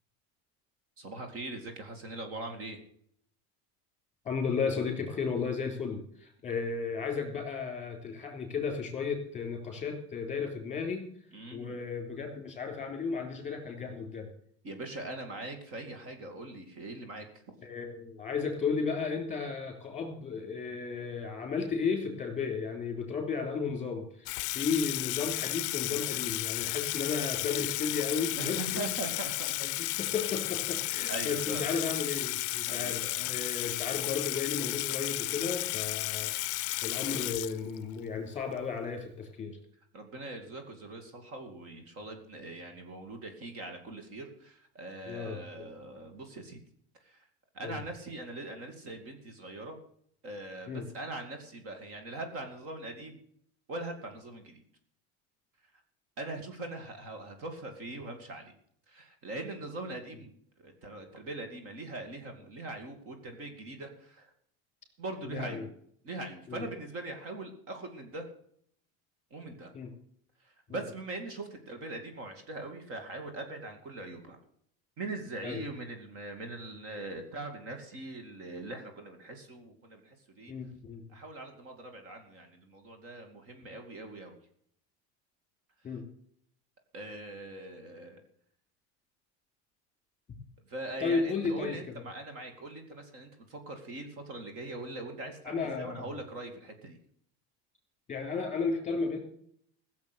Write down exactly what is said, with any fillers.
صباح الخير، ازيك يا حسن؟ ايه الاخبار؟ عامل ايه؟ الحمد لله يا صديقي، بخير والله زي الفل. آه عايزك بقى تلحقني كده في شوية نقاشات دايرة في دماغي، امم وبجد مش عارف أعمل إيه وما عنديش غيرك ألجأ له بجد. يا باشا، انا معاك في اي حاجه. قول لي ايه اللي معاك. آه عايزك تقول لي بقى أنت كأب، آه عملت إيه في التربية؟ يعني بتربي على أنه نظام؟ في نظام حديث ونظام قديم، يعني حاسس إن أنا بدرس فيزياء قوي بس. ايوه، بس مش عارف فاهمك. أعمل إيه، مش عارف. آه أنت عارف برضه زي اللي مولود قريب وكده، الامر يعني صعب قوي عليا في التفكير. ربنا يرزقك الذريه الصالحه، وان شاء الله ابن يعني مولودك يجي على كل خير. يا رب. آه بص يا سيدي، انا عن قول. نفسي انا ل- انا لسه بنتي صغيره. آه بس مم. انا عن نفسي بقى يعني لا هتبع النظام القديم ولا هتبع النظام الجديد. انا هشوف انا ه- ه- هتوفق في ايه وهمشي عليه. لان النظام القديم، التر- التربيه القديمه ليها ليها ليها عيوب، والتربيه الجديده برضه ليها ليها عيوب. عيوب. ليها عيوب، فانا مم. بالنسبه لي هحاول اخد من ده ومن ده. مم. بس مم. بما اني شفت التربيه القديمه وعشتها قوي، فهحاول ابعد عن كل عيوبها. من الزعيق ايوه. ومن الم... من ال- التعب النفسي اللي احنا كنا بنحسه وكنا بنحسه ليه. مم. مم. احاول على قد ما اقدر ابعد عنه، يعني الموضوع ده مهم قوي قوي قوي. مم. أه... طيب فيعني قول انت لي، قول لي، طيب انت كده. مع... انا معاك. قول لي انت مثلا، انت بتفكر في ايه الفتره اللي جايه، ولا وانت عايز تربيه ازاي، وانا هقول انا لك رايي في الحته دي. يعني انا انا محتار ما بين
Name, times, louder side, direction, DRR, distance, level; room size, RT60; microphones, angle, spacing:
voice 1, 1.0-2.8 11.3-11.8 14.6-17.4 28.3-29.5 31.1-31.8 32.7-33.3 39.9-46.6 47.0-47.3 47.5-49.8 50.2-53.2 53.7-54.6 56.2-58.5 58.9-64.3 65.0-65.7 66.0-68.3 69.3-69.7 70.4-74.4 75.0-80.5 81.1-84.4 86.9-88.2 90.7-97.0, right 2 dB, 45° right, 6 dB, 2.6 m, -41 dB
voice 2, 4.3-11.1 11.5-14.3 17.6-28.9 29.8-39.6 45.1-45.7 47.6-47.8 50.7-50.8 65.3-65.7 66.5-66.6 69.7-69.9 70.7-70.8 75.4-75.6 80.5-81.0 85.8-86.0 91.0-91.8 95.5-96.1 98.1-99.2, left 5 dB, 20° left, 3 dB, 3.6 m, -34 dB
Water tap faucet / Sink (filling or washing), 24.3-38.0, left 21 dB, 45° left, 0.5 m, -33 dB
16.0 x 7.4 x 8.1 m, 0.66 s
cardioid pair, 155°, 32 cm